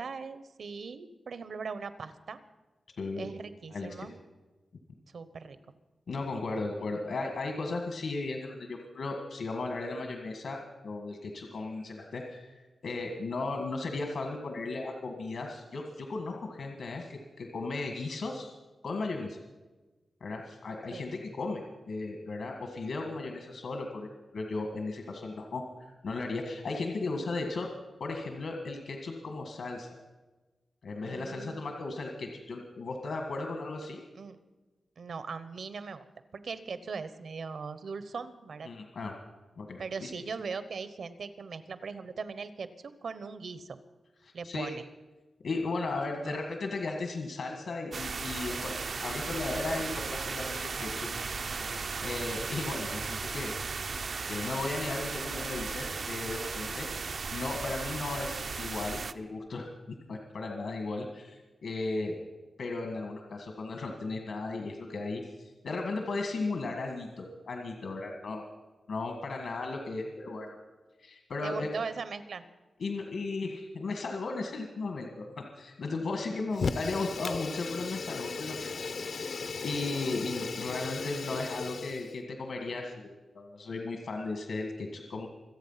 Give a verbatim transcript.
¿Sabes? Sí, por ejemplo, para una pasta es Sí, al riquísimo, estilo. súper rico. No, concuerdo, concuerdo. Hay, hay cosas que sí, evidentemente. Yo, por ejemplo, si vamos a hablar de la mayonesa o del ketchup, como mencionaste, eh, no, no sería fan de ponerle a comidas. Yo, yo conozco gente, eh, que, que come guisos con mayonesa, ¿verdad? Hay, hay gente que Sí. come, eh, ¿verdad? O fideo con mayonesa solo, por ejemplo. Yo en ese caso no, no lo haría. Hay gente que usa, de hecho, por ejemplo, el ketchup como salsa. En vez de la salsa de Mm, tomate usa el ketchup. Yo, ¿vos estás de acuerdo con algo así? mm, no, a mí no me gusta, porque el ketchup es medio dulzón, ¿verdad? Mm, ah, ok. Pero Y sí, sí, yo veo que hay gente que mezcla, por ejemplo, también el ketchup con un guiso, le sí. pone. Y bueno, a ver, de repente te quedaste sin salsa y, y, y, bueno, abrís tu heladera y encontrás solamente ketchup. Eh, y bueno, hay gente que, que no voy a negar que yo también lo hice eh, de repente. No, para mí no es igual, el gusto no es para nada igual. Eh, pero en algunos casos cuando no tenés nada y es lo que hay, de repente puedes simular alguito, alguito, ¿verdad? No, no para nada lo que es, pero bueno. ¿Te Pero eh, gustó esa mezcla? Y, no- y me salvó en ese momento. No te puedo decir que me haya gustado mucho, pero me salvó por lo menos. Y, y realmente no es algo que, que te comería así. No, no soy muy fan de ese del ketchup como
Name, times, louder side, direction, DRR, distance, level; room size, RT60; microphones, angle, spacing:
voice 1, 0.0-2.4 3.2-4.1 5.1-5.6 20.9-21.1 31.0-31.7 34.1-34.4 35.0-36.1 36.3-38.7 39.8-43.8 44.3-44.8 46.2-46.4 71.4-72.4, right 5 dB, 65° right, 13 dB, 0.9 m, -39 dB
voice 2, 3.0-3.3 3.7-4.1 6.1-12.5 12.8-18.5 18.8-19.4 20.2-27.7 28.0-29.9 30.8-34.0 38.7-39.1 39.6-40.1 44.2-44.7 45.4-51.1 52.0-53.5 54.3-56.9 57.3-62.2 62.6-65.2 65.6-68.4 68.9-70.6 71.0-71.7 72.8-79.4 79.6-85.3, left 3 dB, 70° left, 3 dB, 1.8 m, -36 dB
sound 1, 47.9-59.1, right 4 dB, 45° right, 0.5 m, -36 dB
Fire, 76.5-82.2, left 4 dB, 55° left, 0.7 m, -36 dB
25.5 x 8.5 x 5.7 m, 1.2 s
wide cardioid pair, 180°, 0 cm